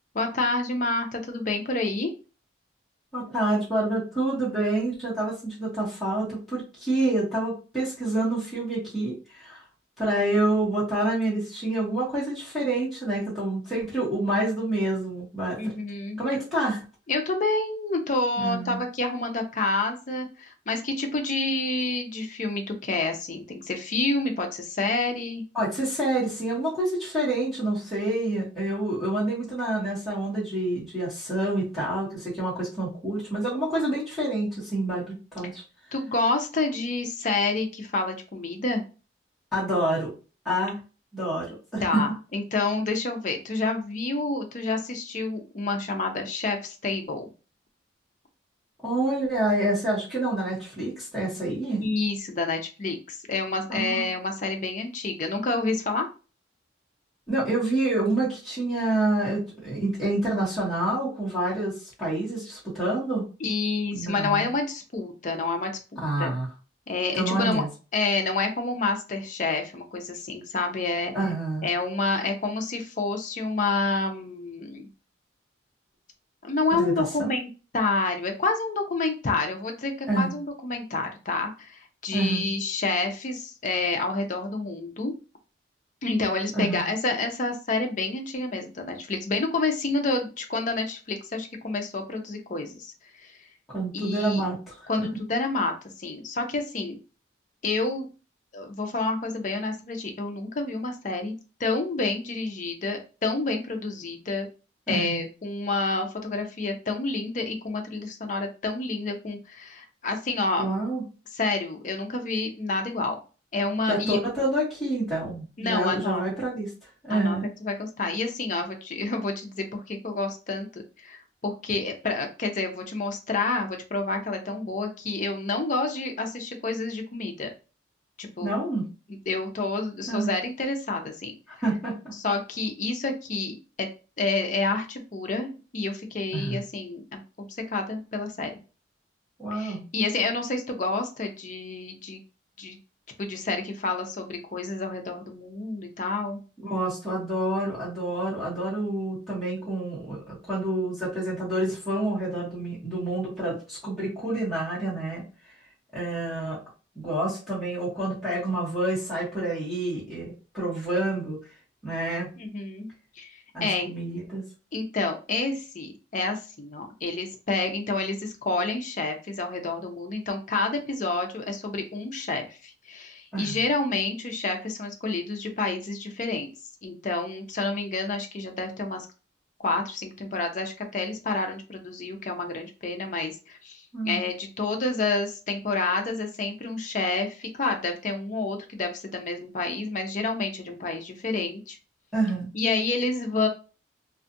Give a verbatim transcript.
Boa tarde, Marta. Tudo bem por aí? Boa tarde, Bárbara. Tudo bem? Já estava sentindo a tua falta, porque eu estava pesquisando um filme aqui para eu botar na minha listinha alguma coisa diferente, né? Que eu tô sempre o mais do mesmo, Bárbara. Uhum. Como é que tu tá? Eu tô bem. Tô, tava Ah, aqui arrumando a casa. Mas que tipo de, de filme tu quer, assim? Tem que ser filme, pode ser série? pode ser série, sim, alguma coisa diferente, não sei. Eu, eu andei muito na- nessa onda de, de ação e tal, que eu sei que é uma coisa que tu não curte, mas alguma coisa bem diferente, assim, Bárbara. Então, Tu gosta de série que fala de comida? adoro, adoro. Tá. Então, deixa eu ver. Tu já viu, tu já assistiu uma chamada Chef's Table? Olha, essa acho que não, da Netflix, essa aí? Isso, da Netflix. É uma, é uma série bem antiga. Nunca ouvi isso falar? Não, eu vi uma que tinha é internacional, com vários países disputando. Isso, mas não é Não. uma disputa, não é uma disputa. Ah, É, é então não tipo, é não mesmo. é, não é como MasterChef, uma coisa assim, sabe? É, Aham. é uma, é como se fosse uma, não é um Apresentação? documentário, é quase um documentário. Eu vou dizer que é quase um Aham. documentário, tá? De Aham. chefes, é, ao redor do mundo. Então eles pegaram Aham. essa, essa série é bem antiga mesmo da Netflix, bem no comecinho do- de quando a Netflix acho que começou a produzir coisas. Quando tudo era E mato. quando tudo era mato, assim. Só que assim, eu vou falar uma coisa bem honesta pra ti. Eu nunca vi uma série tão bem dirigida, tão bem produzida, é, Aham. com uma fotografia tão linda e com uma trilha sonora tão linda, com assim, ó, Uau! sério, eu nunca vi nada igual. É uma Já tô e anotando aqui, então. não, Já, já vai anota, pra lista. anota que Aham. tu vai gostar. E assim, ó, eu vou te, eu vou te dizer por que que eu gosto tanto. Porque, pra- quer dizer, eu vou te mostrar, vou te provar que ela é tão boa que eu não gosto de assistir coisas de comida. Tipo, Não? eu tô, eu sou Ah. zero interessada, assim. Só que isso aqui é, é, é arte pura e eu fiquei, Aham. assim, obcecada pela série. Uau! E assim, eu não sei se tu gosta de, de, de, tipo, de série que fala sobre coisas ao redor do mundo e tal. Gosto, adoro, adoro, adoro também com quando os apresentadores vão ao redor do, mi- do mundo para descobrir culinária, né? É, gosto também, ou quando pega uma van e sai por aí eh, provando, né? Uhum. As É, comidas. então, esse é assim, ó. Eles pegam, então eles escolhem chefes ao redor do mundo. Então, cada episódio é sobre um chefe. E Ah, geralmente os chefes são escolhidos de países diferentes. Então, se eu não me engano, acho que já deve ter umas quatro, cinco temporadas. Acho que até eles pararam de produzir, o que é uma grande pena, mas é, hum, de todas as temporadas é sempre um chefe. Claro, deve ter um ou outro que deve ser do mesmo país, mas geralmente é de um país diferente. aham, E aí eles vão.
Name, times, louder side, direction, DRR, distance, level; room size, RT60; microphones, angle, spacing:
voice 1, 0.1-2.1 15.6-16.2 17.1-25.4 35.9-38.8 41.8-47.3 51.8-56.1 63.4-66.4 66.9-67.6 67.9-71.1 71.6-74.9 76.4-77.5 77.7-85.1 86.0-93.4 93.9-94.4 94.9-97.0 97.6-98.1 98.5-101.3 101.6-104.5 104.9-110.7 111.3-113.2 113.5-114.2 115.6-116.2 117.1-127.5 128.2-128.5 129.3-131.3 132.1-133.9 134.2-138.6 139.5-142.2 142.6-142.8 143.2-146.4 162.4-162.9 163.2-163.9 164.7-176.5 176.8-179.1 179.6-191.8 192.5-193.5, left 3 dB, 40° left, 4 dB, 0.5 m, -29 dB
voice 2, 3.1-9.6 10.0-15.7 16.2-16.8 18.4-18.8 25.5-35.6 39.5-40.1 40.4-40.8 41.1-42.0 48.8-51.8 53.7-54.1 57.3-63.2 63.9-64.5 66.0-66.5 67.1-67.7 71.1-71.7 76.8-76.9 77.2-77.3 80.1-80.3 82.1-82.5 86.5-86.8 93.7-94.9 104.9-105.2 110.6-111.0 113.9-116.7 117.0-117.5 128.4-128.9 130.1-130.3 131.5-132.1 136.3-136.6 139.4-139.8 146.6-155.2 155.9-156.6 156.9-161.4 161.8-162.3 163.5-164.5 173.3-173.6 183.9-184.2 192.1-192.5, right 1 dB, ahead, -10 dB, 1.0 m, -28 dB
2.5 x 2.4 x 2.6 m, 0.33 s
head